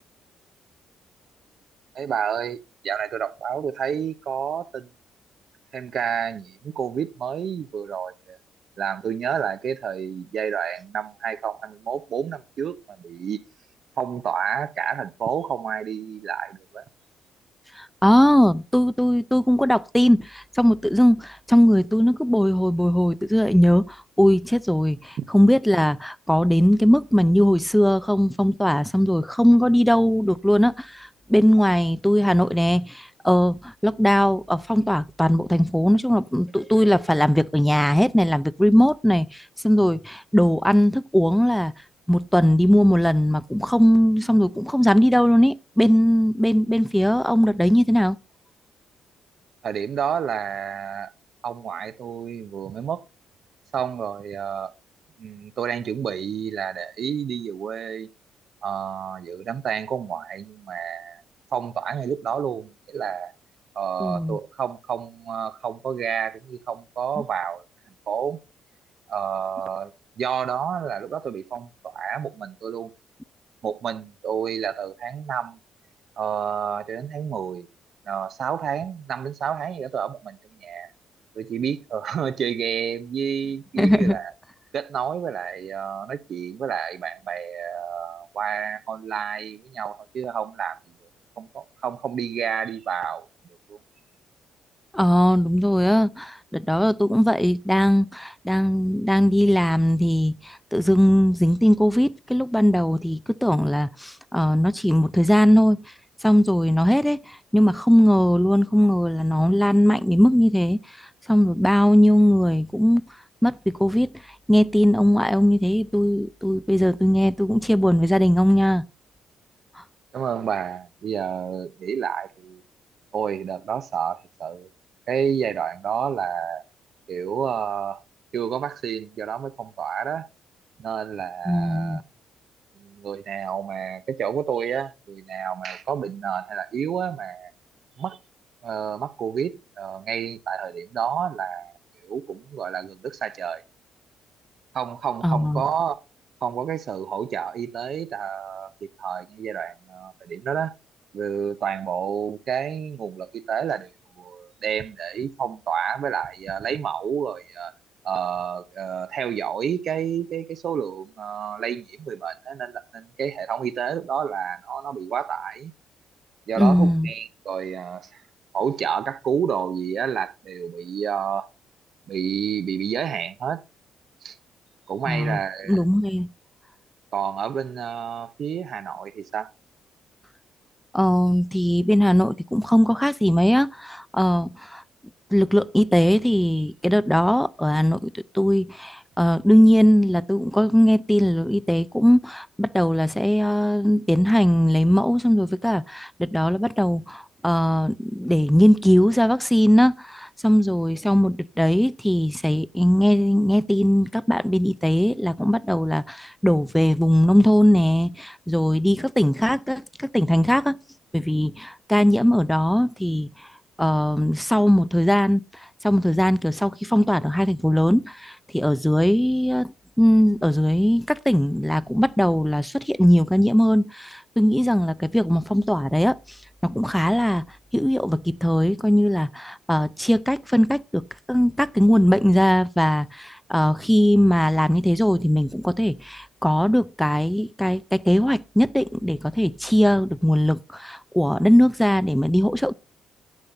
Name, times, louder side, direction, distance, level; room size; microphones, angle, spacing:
voice 1, 1.9-4.9 5.7-8.4 8.8-13.4 14.0-16.8 49.6-51.1 51.4-53.0 53.7-54.7 55.2-58.1 58.6-61.2 61.5-63.3 63.8-67.6 68.1-68.4 69.1-69.9 70.2-72.9 73.6-75.6 76.2-77.7 78.1-80.9 81.3-84.3 84.7-90.8 91.4-93.3 93.7-93.8 120.1-122.6 123.1-124.7 125.1-126.6 127.1-128.0 128.3-130.3 130.8-132.0 132.8-137.5 138.0-138.2 138.6-141.7 142.0-143.6 144.7-146.0 146.4-148.7 149.0-150.7 151.1-153.9 154.2-157.7 158.0-165.7 166.5-168.2 168.5-171.5 172.1-173.6 174.2-174.4 174.9-175.8 177.1-179.5, right 8 dB, 60° right, 0.7 m, -29 dB
voice 2, 17.7-41.7 42.1-48.2 64.0-64.4 83.8-84.2 94.9-105.8 106.2-113.0 113.4-114.1 114.5-118.8 119.8-119.9 131.5-132.0 145.2-145.6 166.6-167.1 175.1-175.4 175.7-176.3 180.9-184.8 185.3-210.8 211.1-213.5 213.8-226.4 226.6-227.4 227.7-242.7, equal, 5° left, 0.5 m, -19 dB
10.5 x 5.6 x 6.5 m
cardioid pair, 90°, 0 cm